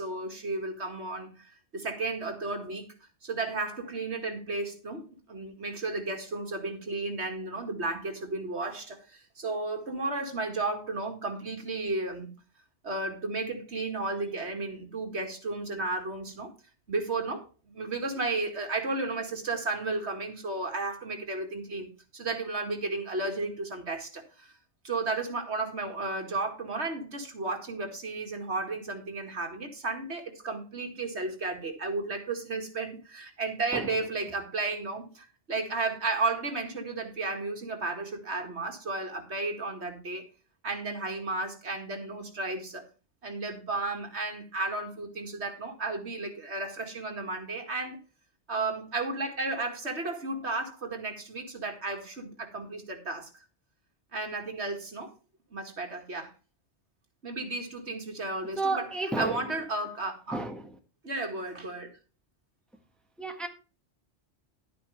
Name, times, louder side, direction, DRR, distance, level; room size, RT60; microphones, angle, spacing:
voice 1, 0.0-2.9 3.2-5.0 5.3-12.3 12.8-16.5 16.9-21.9 22.1-24.5 24.8-40.2 40.6-42.9 43.2-48.0 48.5-53.3 54.1-55.1 55.5-56.3 57.2-58.9 59.2-60.4 61.0-61.9, right 3 dB, 75° right, 4 dB, 2.4 m, -33 dB
voice 2, 33.7-34.0 58.6-59.6 60.3-60.8 63.2-63.5, right 2 dB, ahead, 5 dB, 1.4 m, -32 dB
11.5 x 9.4 x 3.3 m, 0.33 s
omnidirectional pair, 1.1 m